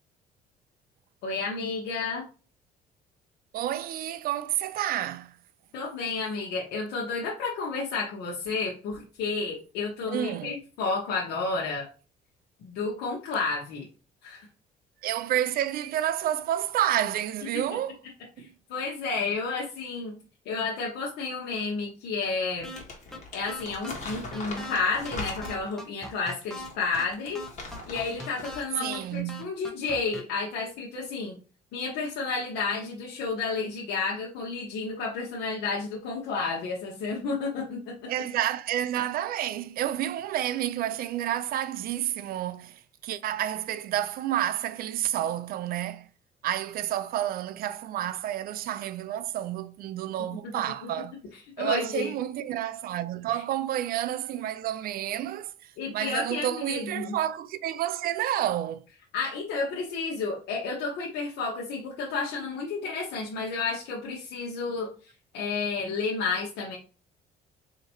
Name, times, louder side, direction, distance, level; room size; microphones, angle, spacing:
voice 1, 1.2-2.2 5.7-11.9 12.6-13.9 14.2-14.5 17.5-17.6 18.4-20.2 20.4-22.7 23.3-27.4 27.9-31.4 31.7-38.1 50.3-50.4 51.6-52.1 53.3-53.4 55.8-57.2 59.1-66.8, left 4 dB, 85° left, 1.0 m, -31 dB
voice 2, 3.5-5.3 10.1-10.6 15.0-18.0 28.8-29.5 38.1-46.1 46.4-51.2 51.6-58.8, right 12 dB, 60° right, 0.4 m, -30 dB
Crumpling crinkling, 22.6-25.8 26.4-28.7 29.0-29.2, left 2 dB, 45° left, 1.4 m, -40 dB
sound 1, 22.6-22.8 23.1-23.2 23.5-24.8 25.1-25.2 25.4-26.7 27.0-27.1 27.4-28.6 28.9-29.0 29.3-30.2, left 1 dB, ahead, 0.8 m, -40 dB
4.5 x 2.8 x 2.9 m
cardioid pair, 110°, 17 cm